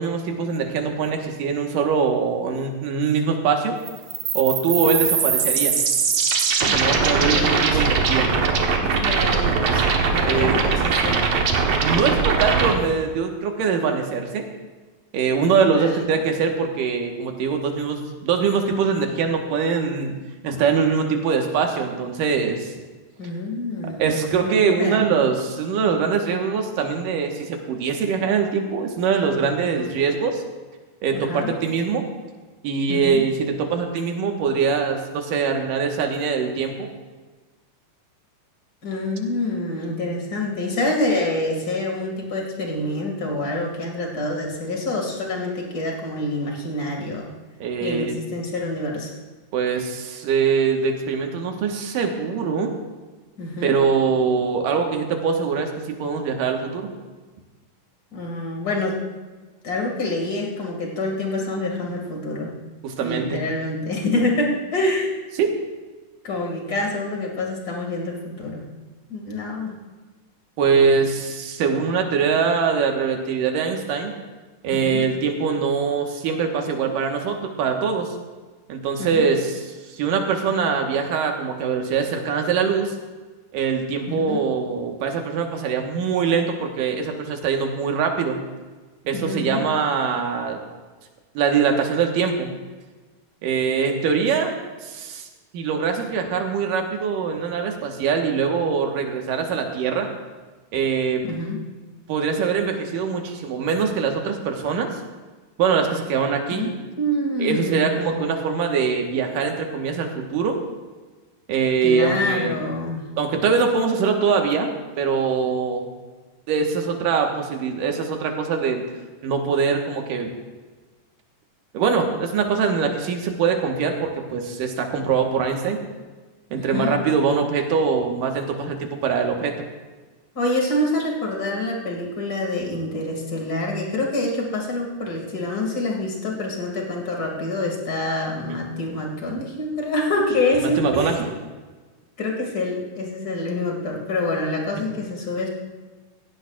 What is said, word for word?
mismos tipos de energía no pueden existir en un solo, en un, en un mismo espacio, o tú o él desaparecerían. No, eh, no es total, pero yo creo que desvanecerse. Eh, uno de los dos tendría que ser porque, como te digo, dos mismos, dos mismos tipos de energía no pueden estar en el mismo tipo de espacio. Entonces, mm. es creo que uno de, los, uno de los grandes riesgos también de si se pudiese viajar en el tiempo, es uno de los grandes riesgos, eh, toparte a ti mismo. Y eh, si te topas a ti mismo, podrías, no sé, arruinar esa línea del tiempo. Mm, interesante. ¿Y sabes de ser un tipo de experimento o algo que han tratado de hacer eso, o solamente queda como el imaginario eh, y la existencia del universo? Pues eh, de experimentos no estoy seguro, uh-huh. pero algo que yo te puedo asegurar es que sí podemos viajar al futuro. Mm, bueno, algo que leí es como que todo el tiempo estamos viajando al futuro. Justamente. Literalmente. Sí. Como que cada segundo que pasa estamos viendo el futuro. No. Pues, según una teoría de la relatividad de Einstein, eh, el tiempo no siempre pasa igual para nosotros, para todos. Entonces, uh-huh. si una persona viaja como que a velocidades cercanas de la luz, el tiempo uh-huh. para esa persona pasaría muy lento porque esa persona está yendo muy rápido. Esto uh-huh. se llama la dilatación del tiempo. Eh, en teoría, si lograses viajar muy rápido en una nave espacial y luego regresaras a la Tierra, eh, uh-huh. podrías haber envejecido muchísimo menos que las otras personas, bueno, las que se quedaban aquí. Uh-huh. Eso sería como que una forma de viajar, entre comillas, al futuro. Eh, claro. aunque, aunque todavía no podemos hacerlo todavía, pero esa es otra posibilidad, esa es otra cosa de no poder como que... Bueno, es una cosa en la que sí se puede confiar porque pues está comprobado por Einstein. Entre más rápido va un objeto, más lento pasa el tiempo para el objeto. Oye, eso nos hace recordar la película de Interestelar, que creo que de hecho pasa algo por el estilo. No sé si la has visto, pero si no te cuento rápido, está Matthew McConaughey, creo que es. Matthew McConaughey. Creo que es él, ese es el único actor. Pero bueno, la cosa es que se sube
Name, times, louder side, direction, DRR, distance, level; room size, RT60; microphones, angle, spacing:
voice 1, 0.0-3.8 4.3-5.8 6.6-8.3 10.2-10.6 11.8-14.5 15.1-20.2 20.4-22.7 24.0-30.4 31.0-32.1 32.6-36.9 47.6-48.2 49.5-52.7 53.6-56.9 62.8-63.5 65.4-65.6 70.6-74.1 74.6-78.1 78.7-79.5 79.9-82.9 83.5-88.4 89.1-90.6 91.4-92.5 93.4-94.6 94.8-95.3 95.5-100.1 100.7-101.2 102.1-104.9 105.6-106.6 107.4-110.6 111.5-112.5 113.2-114.7 115.0-115.9 116.5-118.8 119.2-120.3 121.7-125.8 126.5-129.5 138.4-138.6 140.8-141.3, right 5 dB, 85° right, 3 dB, 2.9 m, -23 dB
sound 1, 3.8-12.7, right 5 dB, 60° right, 1.9 m, -21 dB
voice 2, 6.7-7.8 8.8-9.8 10.1-11.2 15.7-16.1 23.2-25.0 29.4-29.9 31.1-31.6 32.9-33.2 38.8-47.3 47.8-49.1 53.4-53.8 58.1-59.0 59.6-62.5 63.0-65.2 66.2-68.6 69.1-69.7 74.7-75.0 79.0-79.2 84.1-84.4 89.1-89.7 101.3-101.6 106.5-108.2 111.8-113.0 126.6-127.0 130.3-141.2 142.2-145.5, left 2 dB, 35° left, 0 dB, 2.1 m, -26 dB
16.5 x 16.0 x 2.4 m, 1.3 s
omnidirectional pair, 3.8 m